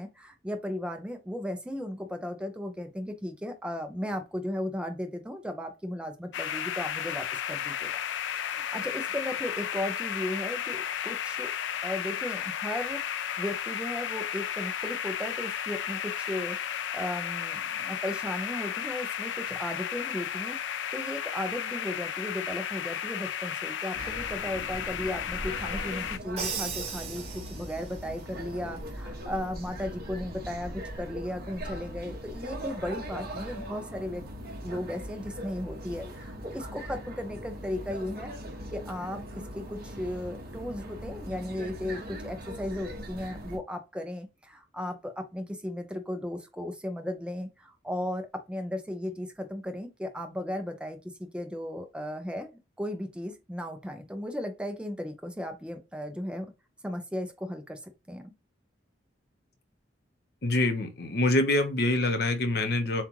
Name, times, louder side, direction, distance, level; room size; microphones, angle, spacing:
voice 1, 0.0-8.0 8.4-11.5 11.8-38.3 38.7-56.5 56.8-58.3, left 1 dB, 5° right, 0.5 m, -36 dB
sound 1, 6.3-26.2, left 9 dB, 75° left, 0.4 m, -34 dB
Bullet train arriving at station, 23.9-43.6, equal, 50° right, 1.6 m, -40 dB
Crash cymbal, 26.4-28.0, right 6 dB, 30° right, 1.1 m, -36 dB
voice 2, 60.4-63.0, left 2 dB, 55° left, 0.9 m, -25 dB
7.2 x 2.4 x 3.0 m
head